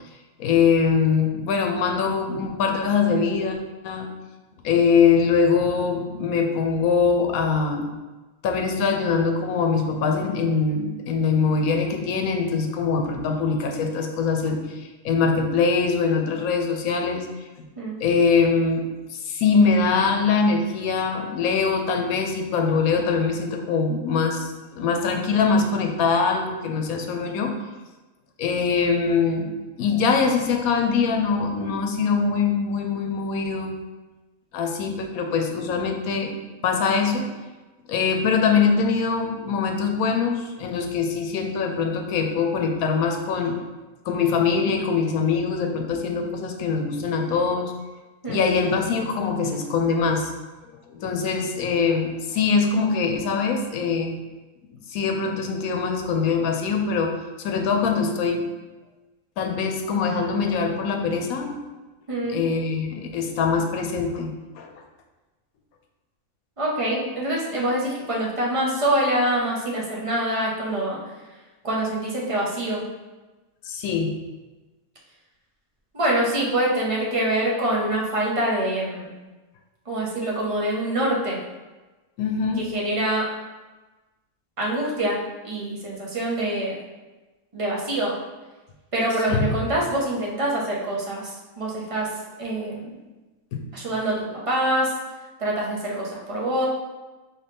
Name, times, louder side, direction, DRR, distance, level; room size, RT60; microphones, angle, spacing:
voice 1, 0.4-3.6 3.8-4.1 4.6-7.9 8.4-17.3 18.0-27.5 28.4-29.5 29.8-33.8 34.5-36.4 36.6-37.3 37.9-43.6 44.1-47.7 48.3-50.3 50.9-54.2 54.9-58.5 59.4-61.5 62.3-64.7 73.6-74.1 82.2-82.7 89.3-89.6 93.5-93.7, left 5 dB, 85° left, 4 dB, 1.1 m, -23 dB
voice 2, 62.1-62.4 66.6-71.0 71.6-72.8 75.9-79.2 79.9-81.4 82.6-83.3 84.6-86.8 87.5-88.2 88.9-92.1 92.4-93.0 93.7-94.9 95.4-96.7, right 1 dB, 30° right, -4 dB, 0.6 m, -25 dB
4.3 x 3.2 x 3.4 m, 1.2 s
omnidirectional pair, 1.5 m